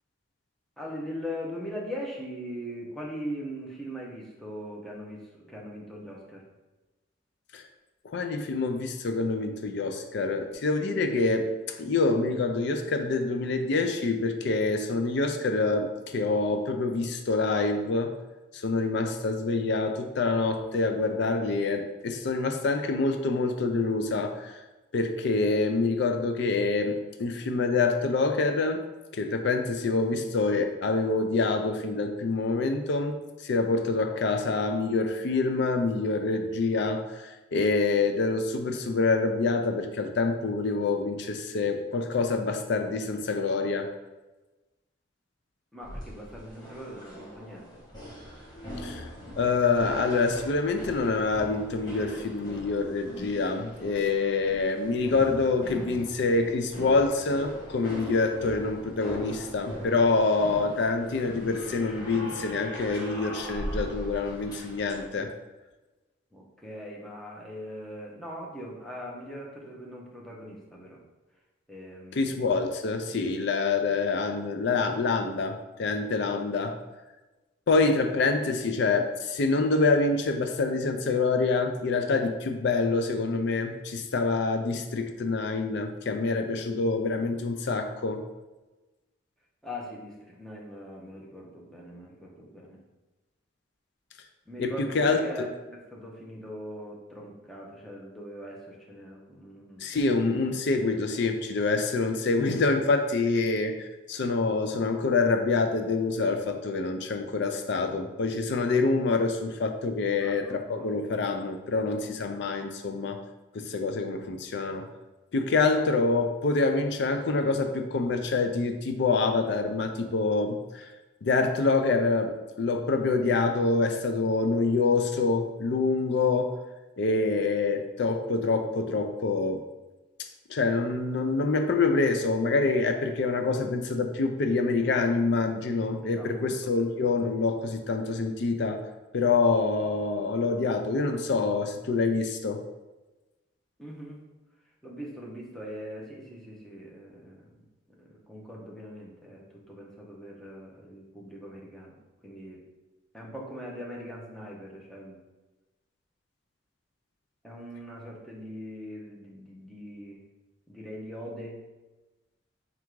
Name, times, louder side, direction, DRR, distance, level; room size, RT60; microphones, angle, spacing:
voice 1, 0.8-5.2 5.5-6.4 45.7-47.8 66.3-71.0 71.7-72.4 73.5-73.6 89.6-92.8 94.5-100.2 110.2-111.0 111.8-112.0 136.2-136.8 137.1-137.3 143.8-144.2 144.8-147.4 148.0-152.0 152.2-152.6 153.1-155.2 157.4-160.2 160.7-161.6, equal, ahead, -4 dB, 0.7 m, -41 dB
voice 2, 8.1-11.5 11.8-18.1 18.5-24.5 24.9-28.8 29.1-33.2 33.4-43.9 48.8-49.1 49.4-65.3 72.1-76.8 77.7-88.2 94.6-95.5 99.8-113.2 113.5-114.9 115.3-120.9 121.2-126.5 127.0-129.6 130.5-138.8 139.1-142.6, left 3 dB, 65° left, 6 dB, 0.4 m, -26 dB
sound 1, 45.8-65.1, equal, 25° left, 1.0 m, -41 dB
3.5 x 2.4 x 4.5 m, 1.1 s
head